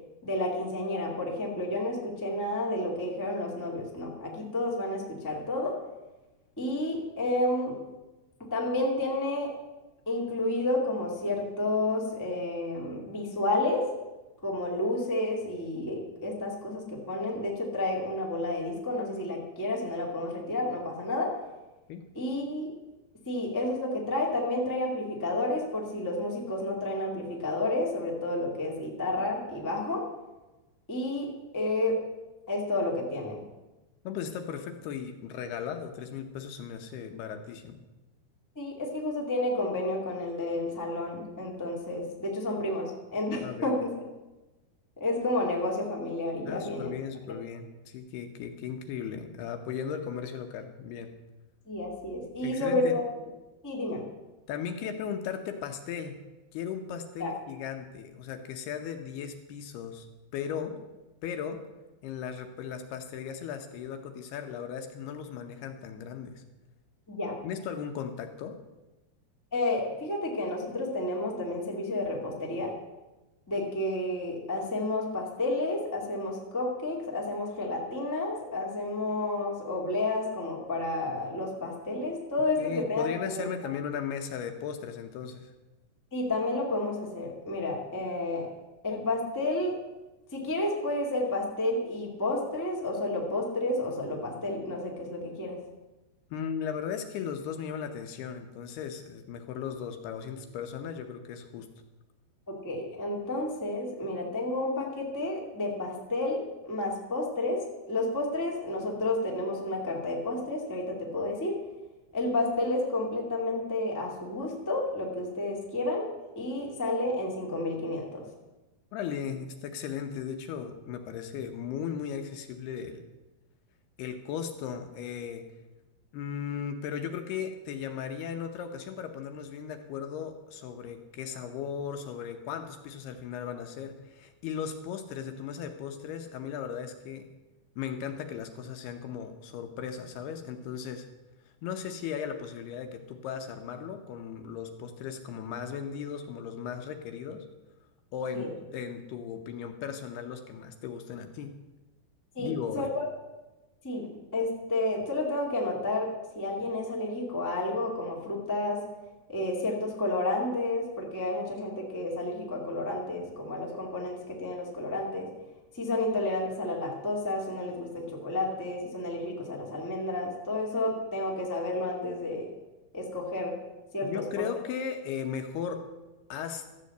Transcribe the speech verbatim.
de la quinceañera. Por ejemplo, yo no escuché nada de lo que dijeron los novios, no. Aquí todos van a escuchar todo. Y eh, también tiene incluido como ciertos eh, visuales, como luces y estas cosas que ponen. De hecho trae una bola de disco, no sé si la quieras, si no la podemos retirar, no pasa nada. ¿Sí? Y sí, eso es lo que trae. También trae amplificadores por si los músicos no traen amplificadores, sobre todo lo que es guitarra y bajo. Y eh, es todo lo que tiene. No, pues está perfecto y regalado, tres mil pesos se me hace baratísimo. Sí, es que justo tiene convenio con el del salón, entonces, de hecho son primos, entonces okay. Es como negocio familiar. Y ah, súper bien, súper bien, sí, qué, qué, qué increíble, apoyando el comercio local, bien. Sí, así es. Y excelente. Sobre... Sí, dime. También quería preguntarte pastel, quiero un pastel claro. gigante, o sea, que sea de diez pisos, pero, pero... En las, en las pastelerías en las que he ido a cotizar, la verdad es que no los manejan tan grandes. Ya. ¿Tienes tú algún contacto? Eh, fíjate que nosotros tenemos también servicio de repostería, de que hacemos pasteles, hacemos cupcakes, hacemos gelatinas, hacemos obleas como para los pasteles, todo esto que tengan. Podrían hacerme también una mesa de postres entonces. Sí, también lo podemos hacer. Mira, eh, el pastel... Si quieres puede ser pastel y postres, o solo postres, o solo pastel, no sé qué es lo que quieres. Mm, la verdad es que los dos me llaman la atención, entonces mejor los dos, para doscientas personas yo creo que es justo. Ok, entonces, mira, tengo un paquete de pastel más postres. Los postres, nosotros tenemos una carta de postres que ahorita te puedo decir. El pastel es completamente a su gusto, lo que ustedes quieran, y sale en cinco mil quinientos. Órale, está excelente. De hecho, me parece muy, muy accesible el, el costo. Eh, mmm, pero yo creo que te llamaría en otra ocasión para ponernos bien de acuerdo sobre qué sabor, sobre cuántos pisos al final van a ser. Y los postres de tu mesa de postres, a mí la verdad es que me encanta que las cosas sean como sorpresas, ¿sabes? Entonces, no sé si haya la posibilidad de que tú puedas armarlo con los postres como más vendidos, como los más requeridos. ¿O en, en tu opinión personal los que más te gusten a ti? Sí, Digo, solo, sí este, solo tengo que anotar si alguien es alérgico a algo, como frutas, eh, ciertos colorantes, porque hay mucha gente que es alérgico a colorantes, como a los componentes que tienen los colorantes. Si son intolerantes a la lactosa, si no les gusta el chocolate, si son alérgicos a las almendras, todo eso tengo que saberlo antes de escoger ciertos Yo creo postres. que eh, mejor haz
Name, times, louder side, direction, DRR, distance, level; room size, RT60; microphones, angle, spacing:
voice 1, 0.2-5.7 6.6-7.8 8.4-9.5 10.0-13.8 14.4-21.3 22.1-22.7 23.2-30.0 30.9-31.3 31.5-32.0 32.5-33.4 38.5-43.9 45.0-46.9 51.7-53.0 53.6-54.0 57.2-57.3 67.1-67.4 69.5-72.7 73.5-83.1 83.3-83.4 86.1-88.5 88.8-89.7 90.3-95.6 102.5-107.6 107.9-111.5 112.1-116.1 116.3-118.2 148.3-148.5 152.3-153.0 153.8-154.1 154.3-158.8 159.3-165.3 165.8-172.5 172.9-173.5 173.9-174.2, left 2 dB, 10° left, -2 dB, 1.1 m, -31 dB
voice 2, 34.0-37.8 43.4-43.7 46.4-51.1 52.4-53.0 54.5-56.2 56.5-60.1 60.3-60.7 61.2-61.6 62.0-66.4 67.4-68.5 82.6-85.5 96.3-101.7 118.9-123.0 124.0-125.4 126.1-137.3 137.8-141.1 141.6-147.5 148.1-151.5 152.4-152.9 174.0-175.8 176.3-176.6, left 7 dB, 75° left, 6 dB, 2.7 m, -37 dB
13.5 x 8.3 x 7.8 m, 1.1 s
omnidirectional pair, 5.0 m